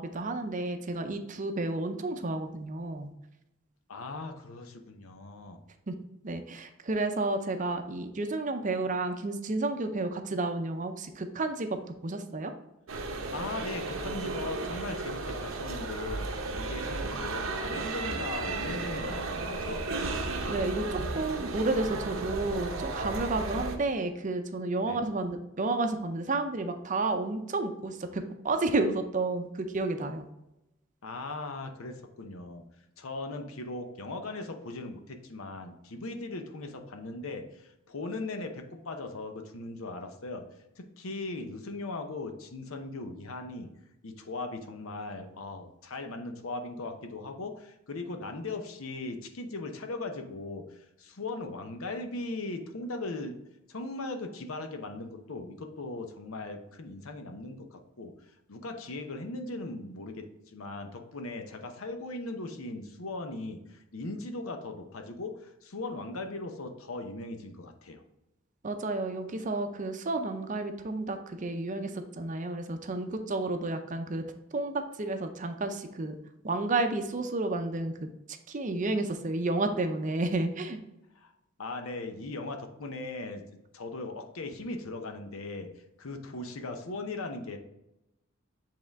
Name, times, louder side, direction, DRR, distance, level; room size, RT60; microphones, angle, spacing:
voice 1, 0.0-3.1 5.9-6.0 6.2-12.5 20.5-30.3 68.6-74.2 74.5-74.7 75.0-76.2 76.4-78.1 78.5-80.8, right 2 dB, 35° right, 7 dB, 0.6 m, -31 dB
voice 2, 3.9-5.6 13.3-16.3 16.6-19.8 24.8-25.0 31.0-32.6 33.0-40.4 40.8-43.7 44.0-53.4 53.7-58.1 58.5-68.0 81.1-81.3 81.6-83.4 83.7-85.7 86.0-87.6, left 2 dB, 80° left, 6 dB, 0.8 m, -39 dB
sound 1, 12.9-23.8, right 3 dB, 75° right, 0.8 m, -34 dB
7.7 x 3.6 x 3.5 m, 0.89 s
head